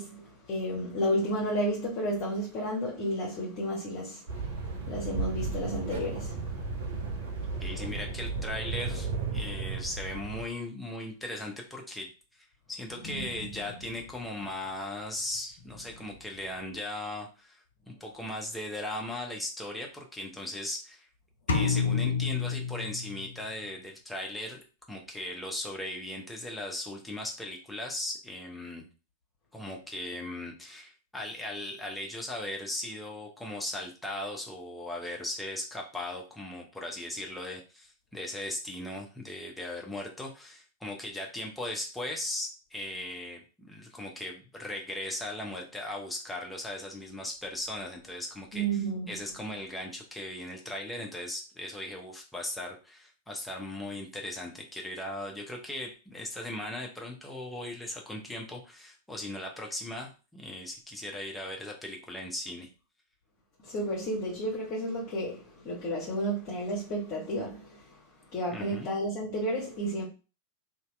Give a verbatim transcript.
Eh, la última no la he visto, pero estamos esperando, y las últimas sí las, las hemos visto, las anteriores. Y sí, mira que el tráiler eh, se ve muy, muy interesante porque siento que ya tiene como más, no sé, como que le dan ya un poco más de drama a la historia, porque entonces, eh, según entiendo así por encimita de- del tráiler, como que los sobrevivientes de las últimas películas, em, como que em, al, al, al ellos haber sido como saltados o haberse escapado, como por así decirlo, de, de ese destino de, de haber muerto, como que ya tiempo después, eh, como que regresa la muerte a buscarlos a esas mismas personas. Entonces, como que Ujú. ese es como el gancho que vi en el tráiler. Entonces, eso dije, uff, va a estar, va a estar muy interesante. Quiero ir a, yo creo que esta semana de pronto hoy le saco un tiempo, o si no la próxima, eh, si quisiera ir a ver esa película en cine. Súper, sí, de hecho yo creo que eso es lo que, lo que lo hace uno tener la expectativa, que va Ujú. conectada a las anteriores y siempre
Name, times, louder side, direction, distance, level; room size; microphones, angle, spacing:
voice 1, 0.0-7.0 7.3-7.6 13.0-13.5 48.5-49.2 63.6-68.0 68.3-70.1, right 1 dB, 35° left, 0.9 m, -32 dB
Car Toyota interior ride fast stops wet snow bumps street, 4.3-10.5, right 4 dB, 60° right, 0.6 m, -34 dB
voice 2, 7.6-21.1 21.5-28.9 29.5-62.7 68.5-68.9, left 1 dB, 5° left, 0.7 m, -38 dB
sound 1, 21.5-23.5, left 5 dB, 70° left, 0.4 m, -28 dB
2.7 x 2.3 x 3.1 m
figure-of-eight pair, 90°, 0 cm